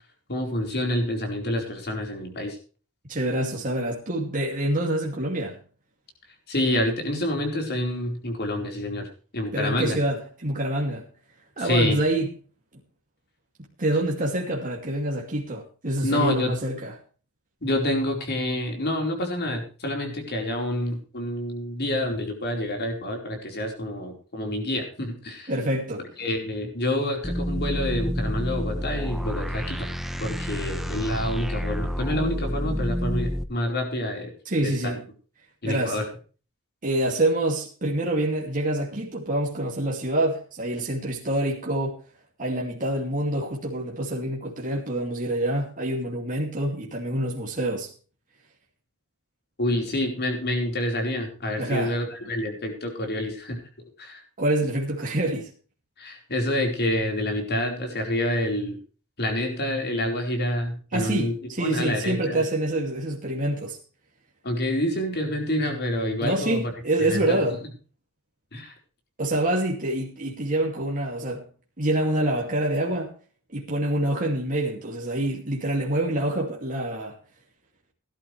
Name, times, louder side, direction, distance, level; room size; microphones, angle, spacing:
voice 1, 0.3-2.6 6.5-9.1 9.3-10.0 11.6-12.0 16.0-16.6 17.6-25.5 26.2-29.9 30.2-34.3 34.6-34.9 35.6-36.0 49.6-53.6 54.0-54.2 56.0-58.8 59.2-62.4 64.4-66.7 67.0-67.4 68.5-68.7, left 1 dB, 50° left, 4.7 m, -27 dB
voice 2, 3.1-5.6 9.5-11.1 11.6-12.3 13.8-16.9 25.5-26.0 34.4-35.0 35.6-36.0 36.8-42.0 42.4-47.9 51.6-51.9 54.4-55.5 60.9-63.8 66.2-67.6 69.2-71.4 71.8-73.1 73.5-77.2, right 1 dB, 35° right, 2.6 m, -26 dB
sound 1, 27.2-33.4, equal, ahead, 1.0 m, -29 dB
18.0 x 12.0 x 3.4 m
head